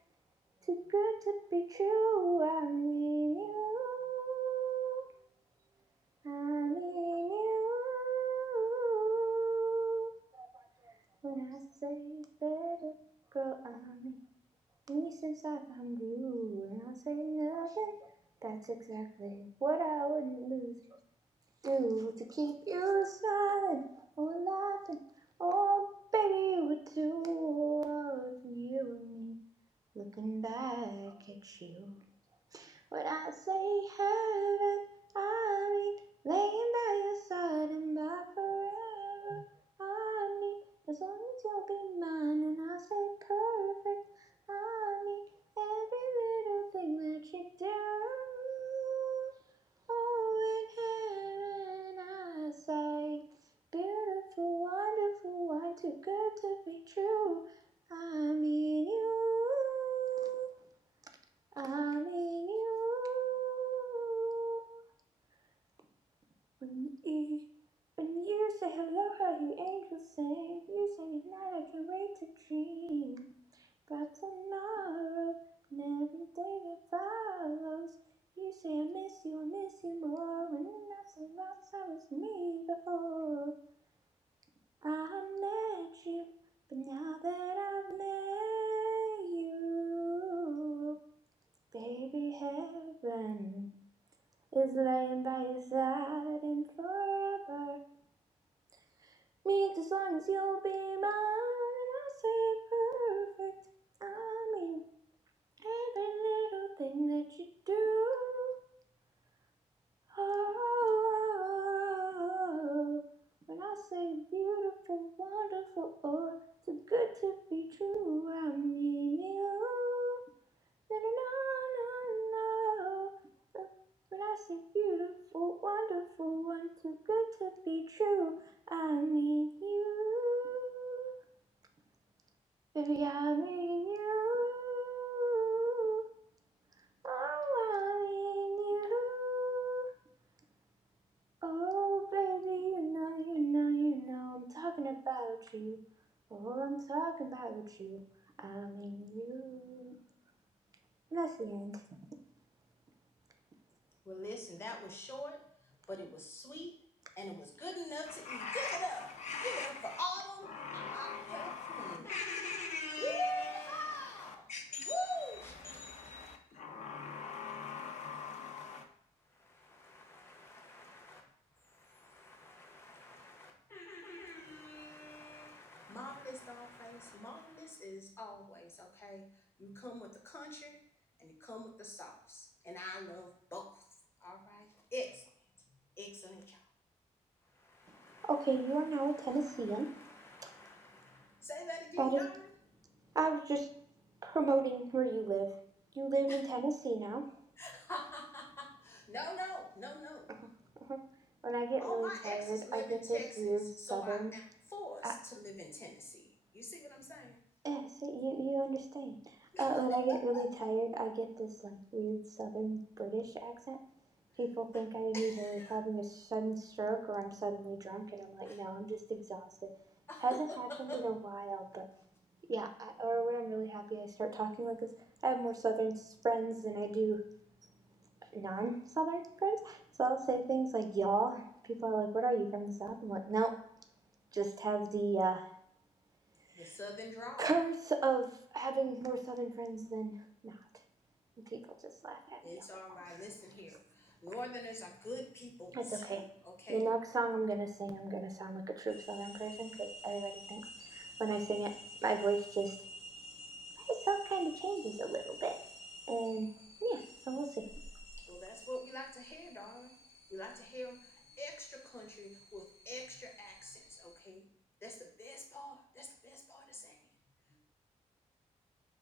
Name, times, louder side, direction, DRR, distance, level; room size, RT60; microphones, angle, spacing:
voice 1, 0.7-5.1 6.2-10.5 10.8-10.9 11.2-12.9 13.3-14.2 14.9-17.9 18.4-20.7 21.6-23.8 24.2-25.0 25.4-25.9 26.1-29.4 29.9-32.0 32.5-34.8 35.1-35.9 36.2-39.4 39.8-40.6 40.9-44.0 44.5-45.2 45.6-49.3 49.9-53.2 53.7-57.4 57.9-60.5 61.6-64.8 66.6-67.4 68.0-72.1 72.5-73.2 73.9-75.4 75.7-77.9 78.4-83.5 84.8-86.3 86.7-91.0 91.7-93.7 94.5-97.8 99.4-103.5 104.0-104.8 105.6-108.6 110.1-113.0 113.5-116.4 116.7-120.2 120.9-123.1 123.5-123.7 124.1-128.3 128.7-131.1 132.7-136.1 137.0-139.9 141.4-145.8 146.3-148.0 148.4-150.0 151.1-151.8 188.2-189.9 190.4-190.5 192.0-192.2 193.2-193.7 194.2-195.6 195.9-197.2 200.3-200.5 200.8-201.0 201.4-204.3 205.0-205.1 207.6-213.8 214.4-219.7 220.2-221.9 222.5-224.9 225.2-227.2 228.3-233.5 234.3-235.5 236.5-236.8 237.4-240.2 240.4-240.6 241.5-241.6 242.0-242.7 245.7-246.2 246.7-250.6 250.9-251.7 252.0-252.8 253.8-255.6 256.1-256.5 256.8-257.6, right 3 dB, 30° right, 7 dB, 0.3 m, -35 dB
voice 2, 154.1-156.7 157.2-159.1 159.4-164.5 164.9-166.4 169.3-171.3 171.6-179.2 179.6-180.8 181.2-183.8 184.2-185.2 185.7-186.6 187.5-192.5 196.3-196.4 197.6-200.3 201.8-207.4 209.5-210.4 214.7-214.8 215.1-215.8 218.4-218.6 220.1-221.0 236.5-237.5 242.4-246.9 258.3-259.9 260.3-264.4 264.8-267.0, left 1 dB, 20° left, 1 dB, 0.5 m, -45 dB
voice 3, 158.1-158.8 159.2-160.0 160.4-163.3 163.8-165.0 165.2-168.9, left 5 dB, 70° left, 4 dB, 0.4 m, -42 dB
Whistling of Kettle, 248.9-264.2, equal, 45° left, 0.9 m, -52 dB
3.4 x 2.2 x 2.3 m, 0.68 s
wide cardioid pair, 105°, 12 cm